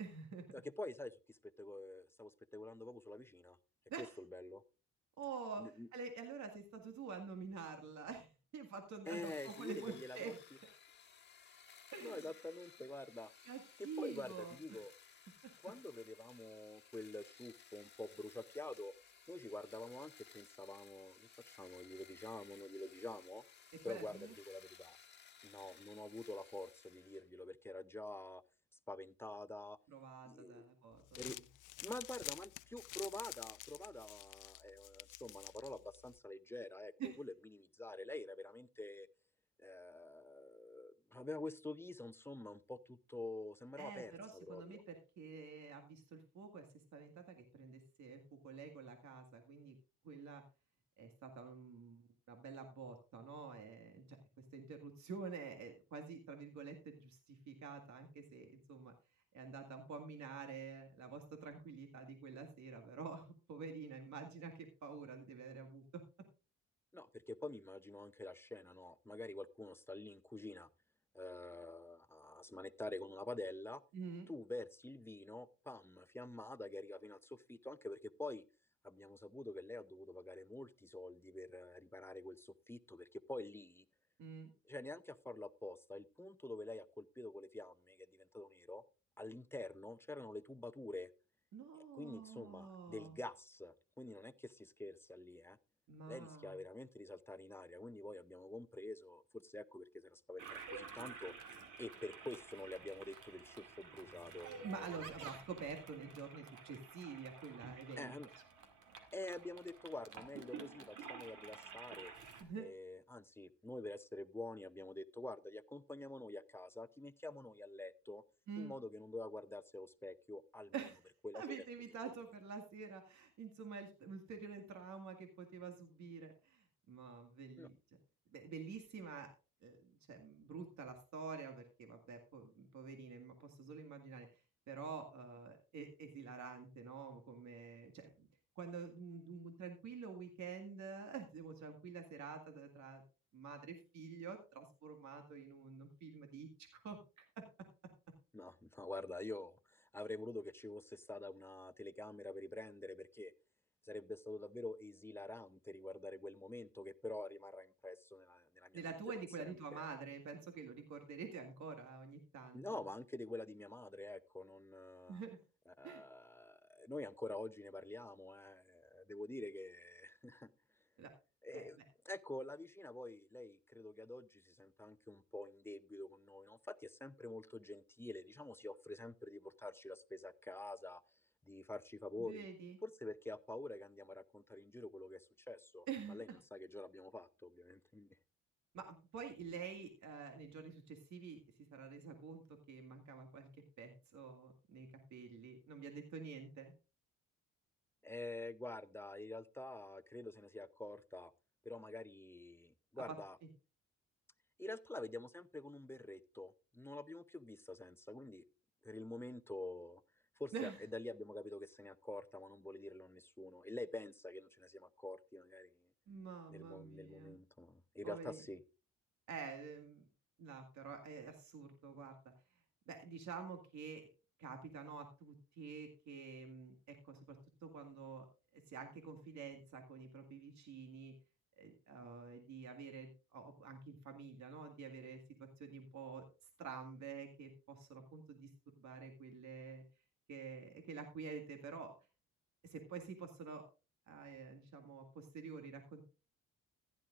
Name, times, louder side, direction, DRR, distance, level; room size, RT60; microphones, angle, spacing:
voice 1, 0.0-0.5 3.9-4.2 5.2-10.4 11.9-12.3 13.5-14.9 23.8-24.3 29.9-31.4 37.0-37.2 43.8-49.8 50.0-50.4 51.0-58.9 59.3-66.0 73.9-74.3 84.2-84.5 91.5-93.2 95.9-96.5 104.6-108.1 112.4-112.7 118.5-118.8 120.7-121.0 121.3-127.7 128.3-129.3 129.6-138.3 138.6-143.0 143.3-147.5 158.7-162.8 165.1-165.4 165.8-166.0 171.0-171.1 171.5-171.8 182.2-182.8 185.9-186.2 188.7-191.4 191.7-193.5 193.8-196.7 210.5-210.8 216.1-217.4 218.0-218.4 219.3-220.0 220.4-222.2 222.9-224.1 224.4-228.3 228.5-231.1 231.6-236.3 236.6-238.5 238.8-239.8 240.3-241.9 242.6-243.6 244.1-246.0, right 5 dB, 70° right, 4 dB, 2.0 m, -49 dB
voice 2, 0.5-3.6 4.0-4.1 4.3-4.6 5.6-5.9 9.1-10.3 12.0-13.3 13.8-14.9 15.6-18.9 19.3-23.4 23.8-25.0 25.4-28.4 28.9-29.8 30.2-30.7 31.2-31.4 31.8-39.1 39.6-44.8 66.9-70.7 71.1-73.8 74.3-78.4 78.8-83.8 84.7-88.8 89.2-91.1 91.9-95.6 96.1-101.3 101.8-104.5 104.9-105.0 108.0-108.3 109.1-112.1 112.6-118.2 118.6-120.7 121.2-121.6 127.6-127.7 148.3-153.3 153.8-158.8 159.4-159.9 162.5-165.2 165.8-170.5 171.4-171.8 172.1-181.0 181.5-182.5 182.8-188.2 198.0-201.3 201.6-203.4 204.6-208.4 208.8-210.0 210.4-215.7 216.5-218.6, left 2 dB, 10° left, 12 dB, 0.7 m, -48 dB
sound 1, 9.1-27.3, left 7 dB, 35° left, 1.5 m, -61 dB
Crumpling crinkling, 30.9-36.2, left 19 dB, 85° left, 0.5 m, -50 dB
Toilet flush, 100.4-112.4, right 5 dB, 85° right, 2.4 m, -52 dB
15.0 x 11.5 x 2.5 m, 0.33 s
cardioid pair, 90°, 30 cm